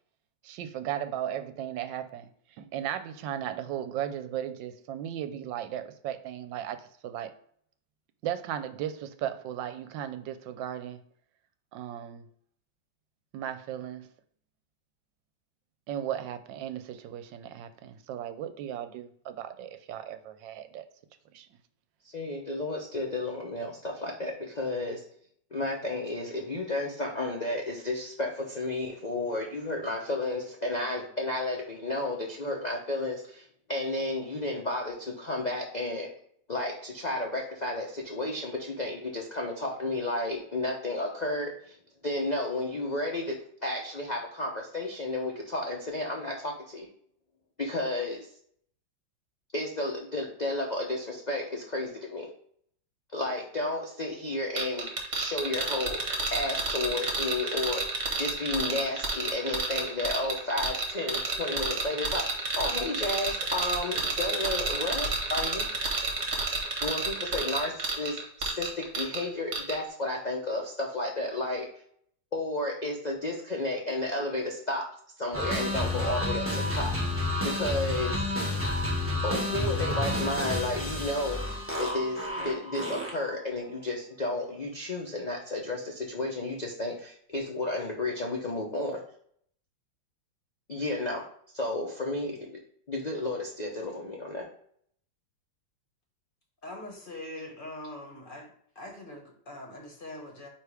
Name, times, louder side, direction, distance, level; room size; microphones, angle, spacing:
voice 1, 0.4-7.3 8.2-11.0 11.7-12.2 13.3-14.1 15.9-20.9 21.3-21.5, right 10 dB, 75° right, 1.3 m, -36 dB
voice 2, 22.1-25.0 25.5-36.1 36.5-41.8 42.0-46.9 47.6-48.3 49.5-52.3 53.1-56.0 56.3-65.7 66.8-71.7 72.3-74.8 75.2-76.9 77.4-78.2 79.2-81.4 81.8-89.0 90.7-91.2 91.5-92.5 92.9-94.5, left 2 dB, 85° left, 0.3 m, -32 dB
sound 1, 54.6-69.2 69.5-69.8, right 3 dB, 45° right, 1.5 m, -30 dB
sound 2, 75.3-83.4, left 1 dB, 10° right, 1.3 m, -30 dB
voice 3, 96.6-98.5 98.7-100.5, left 1 dB, 30° left, 1.5 m, -42 dB
9.3 x 3.2 x 3.4 m
omnidirectional pair, 2.0 m